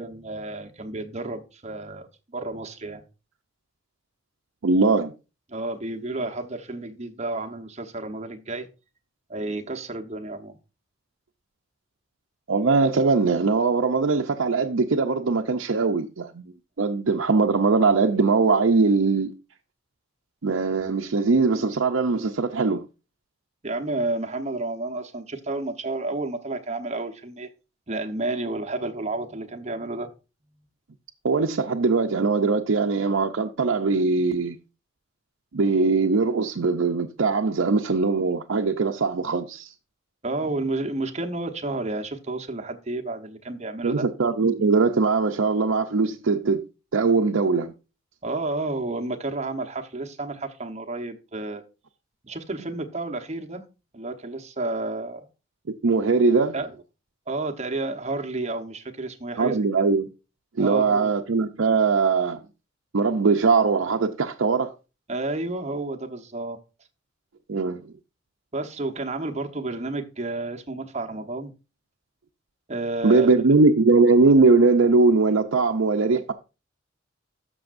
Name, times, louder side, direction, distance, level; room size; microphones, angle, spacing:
voice 1, 0.0-2.1 2.3-3.0 5.5-8.7 9.3-10.6 23.6-27.5 27.9-30.1 40.2-44.1 48.2-51.6 52.2-53.6 53.9-55.3 56.5-56.7 57.3-59.6 60.6-61.1 65.1-66.6 68.5-71.5 72.7-73.3, right 2 dB, 35° right, 1.0 m, -31 dB
voice 2, 4.6-5.1 12.5-19.3 20.4-22.8 31.2-34.6 35.5-39.7 43.8-46.6 46.9-47.7 55.8-56.6 59.4-60.1 60.6-62.4 62.9-64.7 67.5-67.8 73.0-76.3, right 4 dB, 80° right, 0.6 m, -21 dB
13.5 x 6.3 x 2.6 m
head